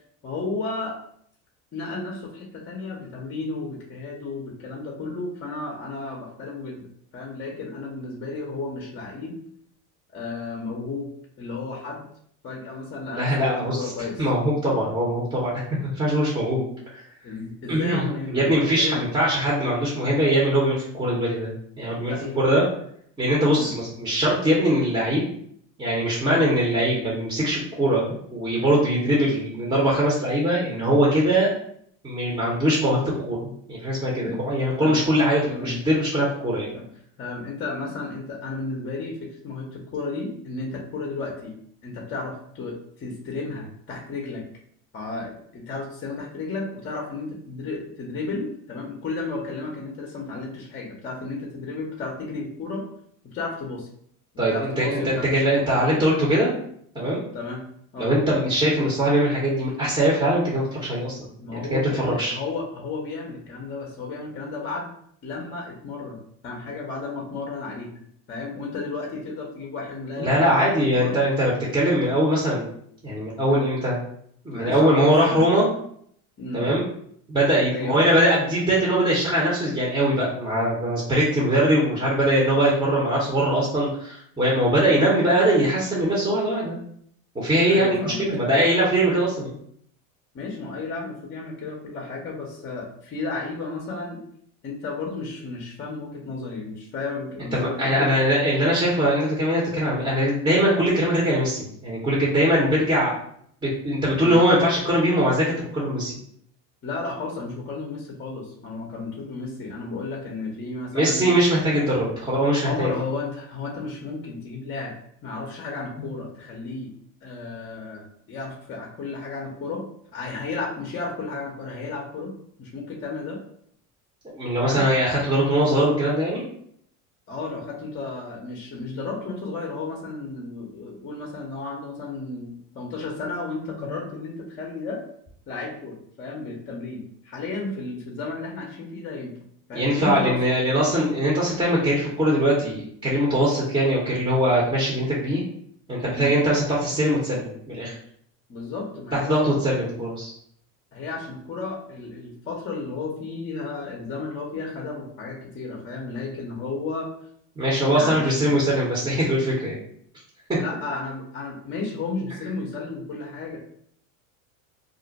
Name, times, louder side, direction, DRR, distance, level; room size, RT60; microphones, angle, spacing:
voice 1, 0.2-1.0 1.7-6.9 7.1-9.4 10.1-11.1 11.4-12.1 12.4-14.3 17.2-19.0 22.0-22.4 23.5-23.7 26.2-26.4 34.2-34.4 34.8-35.0 35.5-35.7 36.7-36.8 37.2-41.5 41.8-44.5 44.9-52.8 53.2-53.9 54.3-56.1 57.3-57.6 57.9-58.1 61.4-64.9 65.2-68.0 68.3-71.2 73.4-73.7 74.5-75.5 76.4-76.6 77.7-78.0 84.4-84.5 87.7-88.3 90.3-94.2 94.6-98.1 104.2-104.4 106.8-111.3 112.6-115.0 115.2-116.9 117.2-119.8 120.1-122.3 122.6-123.4 124.6-124.8 127.3-135.0 135.5-139.3 139.7-140.4 146.1-146.4 148.5-149.6 150.9-157.1 157.9-158.5 160.5-163.6, left 3 dB, 25° left, -1 dB, 0.7 m, -33 dB
voice 2, 13.1-13.8 14.2-16.7 16.9-17.0 17.7-18.0 18.3-22.6 23.2-25.3 25.8-31.5 32.0-33.0 33.2-33.4 33.7-36.7 54.4-56.5 56.9-57.2 58.0-61.6 62.0-62.3 70.2-72.7 73.0-74.0 74.4-75.7 76.5-76.8 77.3-86.7 87.3-89.5 97.5-103.1 103.6-106.1 110.9-112.9 124.2-126.4 139.7-145.4 145.9-148.0 149.1-150.3 157.6-159.8, equal, 10° right, -5 dB, 0.8 m, -22 dB
2.5 x 2.1 x 3.9 m, 0.66 s
supercardioid pair, 110°, 43 cm